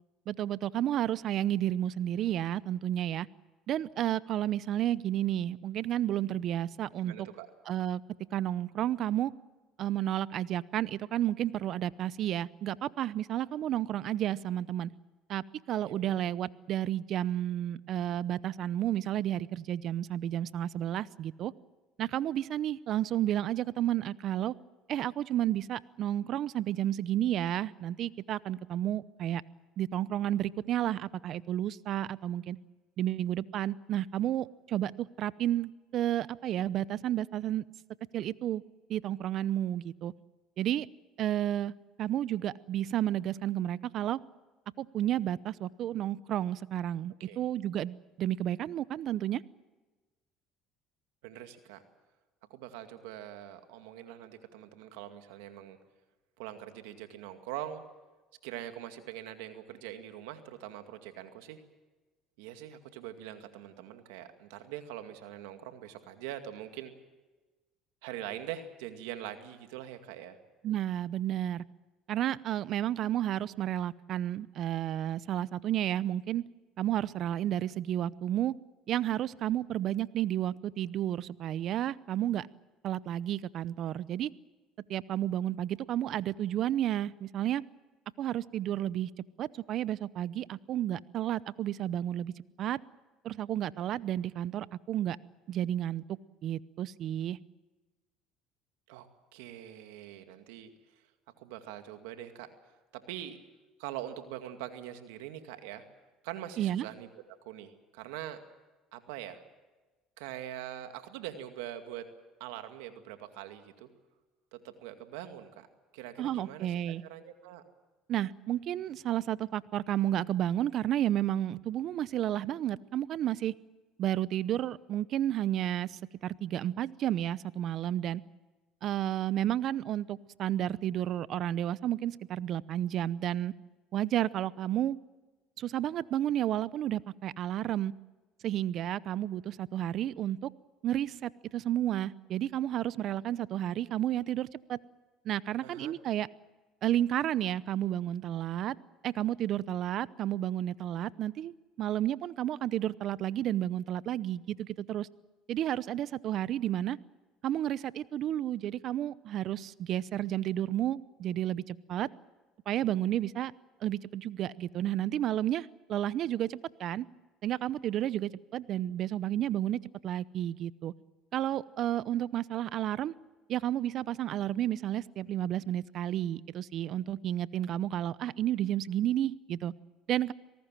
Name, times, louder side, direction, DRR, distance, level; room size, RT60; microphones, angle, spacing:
voice 1, 0.3-3.3 3.7-7.3 7.7-8.0 8.3-9.3 9.8-14.9 15.3-21.5 22.0-24.5 24.9-29.4 29.8-32.6 33.0-37.6 38.1-38.6 38.9-40.1 40.6-40.9 41.2-44.2 44.8-49.4 70.6-71.6 72.1-76.4 76.8-78.5 78.9-82.5 82.8-84.3 84.9-87.6 88.2-89.1 89.4-92.8 93.2-95.2 95.5-96.0 96.4-97.4 106.6-106.8 116.2-117.0 118.1-123.5 124.0-128.2 128.8-133.5 133.9-135.0 135.6-137.9 138.4-140.5 140.8-144.8 145.2-146.3 146.8-148.8 149.0-155.1 155.5-157.0 157.4-162.1 162.7-163.5 163.8-167.1 167.4-170.9 171.3-173.1 173.5-179.7 180.1-180.3, right 12 dB, 60° right, 19 dB, 0.7 m, -31 dB
voice 2, 7.0-7.5 15.8-16.3 47.2-47.4 51.2-51.8 52.5-55.8 56.4-57.8 58.4-61.6 62.4-66.9 68.0-70.4 98.9-99.1 99.3-100.7 101.4-102.5 102.9-103.4 103.8-105.8 106.2-107.1 107.4-108.4 108.9-109.4 110.2-112.1 112.4-113.9 114.5-115.7 115.9-117.6 145.6-145.9, right 12 dB, 85° right, 7 dB, 2.2 m, -43 dB
26.0 x 18.5 x 7.6 m, 1.2 s
supercardioid pair, 85°, 0 cm